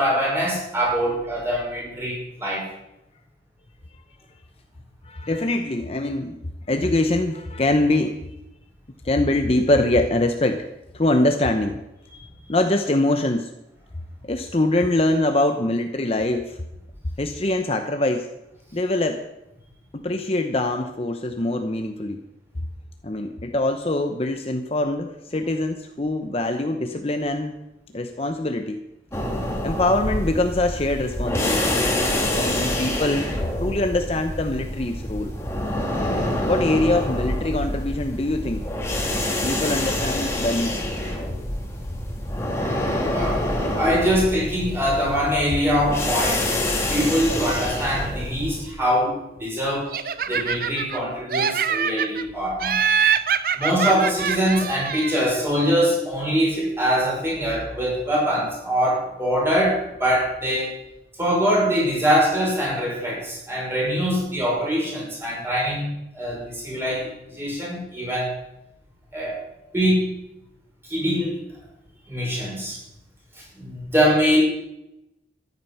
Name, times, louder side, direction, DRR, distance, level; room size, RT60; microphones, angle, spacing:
voice 1, 0.0-2.7 43.1-46.5 46.7-49.9 50.3-52.8 53.5-60.7 61.2-65.9 66.1-68.3 69.1-69.4 69.7-70.1 70.8-71.4 72.1-72.8 73.5-74.4, equal, 15° right, -4 dB, 5.9 m, -23 dB
voice 2, 5.0-6.4 6.7-8.4 9.0-10.7 10.9-11.8 12.5-13.5 14.2-16.6 17.2-18.3 18.7-19.3 19.9-22.2 23.0-27.5 27.9-28.8 29.6-31.8 32.3-33.3 33.6-35.3 36.3-38.7 39.4-40.8, left 1 dB, 35° left, 6 dB, 0.8 m, -23 dB
sound 1, 29.1-48.6, left 1 dB, 15° left, 2.4 m, -26 dB
Laughter, 49.9-51.0 51.3-52.2 52.6-55.4, right 7 dB, 50° right, 0.6 m, -24 dB
14.0 x 11.0 x 5.6 m, 0.88 s
head